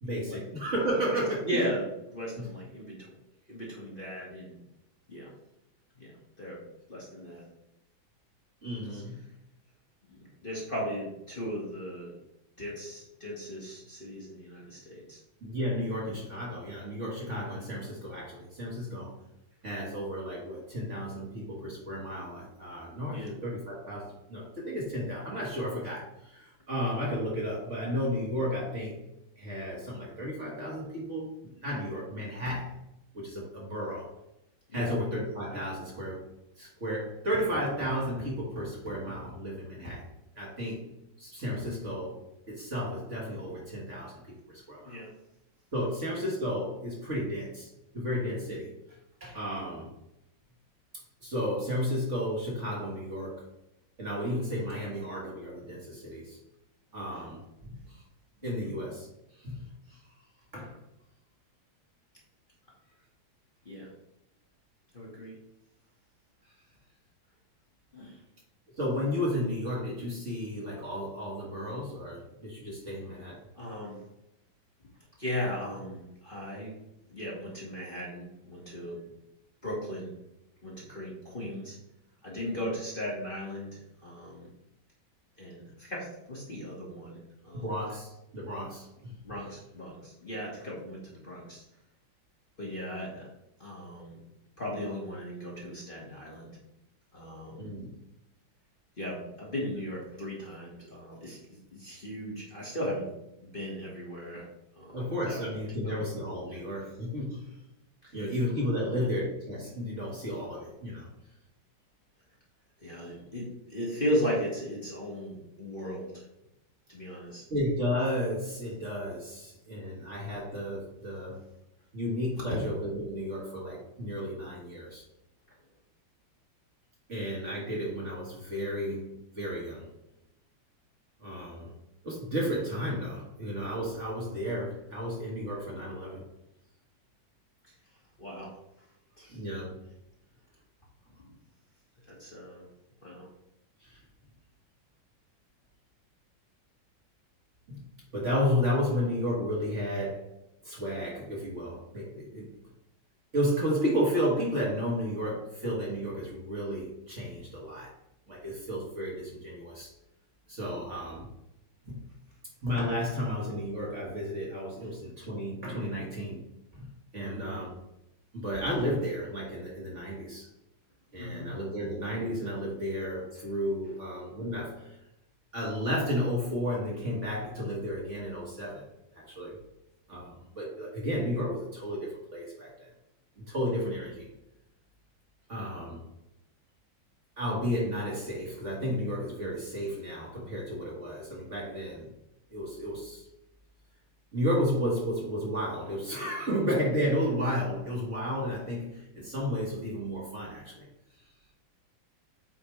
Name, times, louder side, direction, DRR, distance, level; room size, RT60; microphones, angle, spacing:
voice 1, 0.0-1.6 2.4-2.5 8.6-9.2 15.4-19.1 19.6-29.0 29.4-32.8 33.1-34.1 34.7-36.3 36.6-40.8 41.2-42.2 42.5-45.0 45.7-47.7 47.9-48.7 49.2-49.9 51.2-53.4 54.0-56.4 56.9-58.0 58.4-59.1 59.3-60.0 60.5-60.8 68.8-73.5 87.5-89.2 97.6-98.0 104.9-107.6 108.1-111.1 117.5-121.4 121.9-125.0 127.1-129.9 131.2-131.7 132.0-136.2 139.3-139.8 143.8-144.0 147.7-147.8 148.1-150.3 150.6-152.5 153.3-158.0 158.3-159.9 160.5-161.3 161.8-162.0 162.6-166.4 166.7-166.9 167.1-167.8 168.3-170.5 171.1-175.0 175.5-178.9 179.1-179.6 180.1-182.9 183.4-184.3 185.5-186.0 187.4-192.1 192.5-193.3 194.3-200.9, equal, 40° right, -4 dB, 1.7 m, -33 dB
voice 2, 1.1-3.1 3.5-4.6 5.1-5.3 6.0-6.1 6.4-6.6 6.9-7.4 8.9-9.0 10.1-12.1 12.6-15.2 23.0-23.3 34.7-34.9 44.8-45.1 57.1-57.2 58.4-58.7 63.6-63.9 64.9-65.4 67.9-68.2 73.5-74.0 75.2-76.8 77.1-79.0 79.6-80.1 80.6-81.8 82.2-84.5 85.4-87.7 89.2-91.6 92.6-93.2 93.6-94.2 94.6-96.5 97.1-97.7 99.0-103.1 103.4-104.5 104.8-105.5 105.8-106.0 106.4-106.6 108.0-108.2 108.7-109.1 112.8-116.3 116.9-117.5 138.2-138.6 139.2-139.4 142.1-142.6 143.0-143.3 167.2-167.6 171.2-171.5 173.4-173.5, equal, 30° left, -5 dB, 1.6 m, -37 dB
8.1 x 4.6 x 3.2 m, 0.86 s
omnidirectional pair, 2.2 m